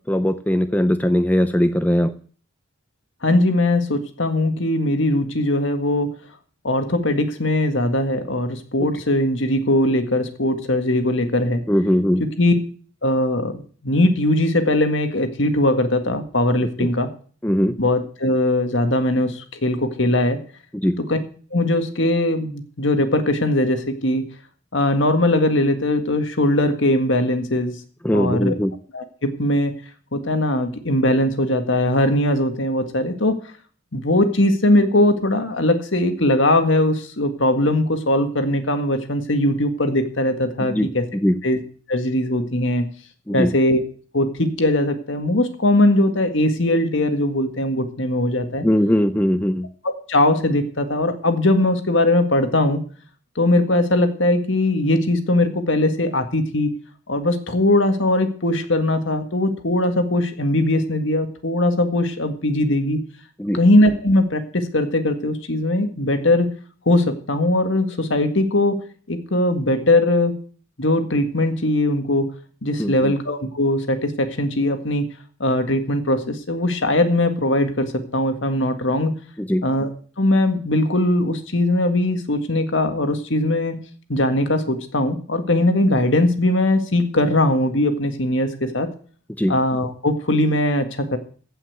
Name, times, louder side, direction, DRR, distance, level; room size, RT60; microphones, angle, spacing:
voice 1, 0.1-2.1 11.7-12.2 16.8-16.9 17.4-17.7 20.7-21.0 28.0-28.7 40.6-41.3 43.3-43.5 48.6-49.7 63.4-63.6 72.8-73.1 79.4-79.6 89.4-89.5, equal, 10° left, 9 dB, 0.5 m, -20 dB
voice 2, 3.2-6.1 6.6-11.6 12.2-12.5 13.0-17.1 17.8-20.4 21.1-21.2 21.5-24.2 24.7-27.7 28.1-28.6 28.9-29.7 30.1-33.4 33.9-41.0 41.4-41.6 41.9-42.9 43.3-43.8 44.1-48.6 49.8-52.8 53.4-56.7 57.1-63.0 63.5-66.5 66.9-68.8 69.1-70.3 70.8-72.3 72.6-75.1 75.4-79.1 79.6-79.9 80.2-83.8 84.1-88.9 89.5-91.2, left 1 dB, 65° left, 7 dB, 1.8 m, -20 dB
15.5 x 5.8 x 8.0 m, 0.43 s
head